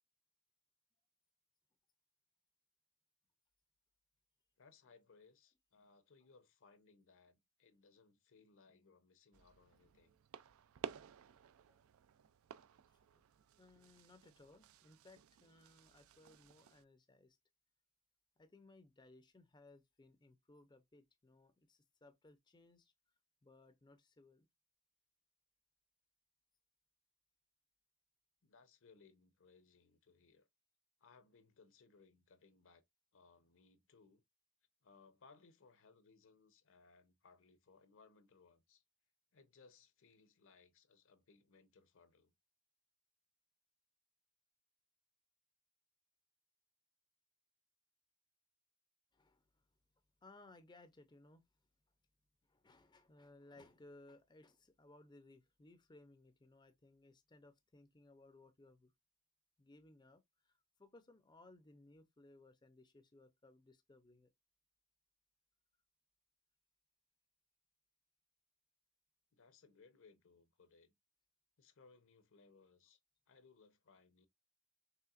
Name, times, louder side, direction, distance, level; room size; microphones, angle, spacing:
voice 1, 4.6-10.1 28.4-30.5 31.0-32.8 33.1-34.2 34.8-38.8 39.3-42.3 69.3-70.9 71.6-73.0 73.3-74.3, left 4 dB, 60° left, 0.8 m, -66 dB
sound 1, 9.3-16.8, right 7 dB, 65° right, 0.4 m, -54 dB
voice 2, 12.9-13.2 13.6-17.4 18.4-22.9 23.4-24.5 49.1-49.6 50.2-51.5 52.4-58.9 59.6-64.3, left 2 dB, 20° left, 0.5 m, -63 dB
5.7 x 3.3 x 2.4 m
head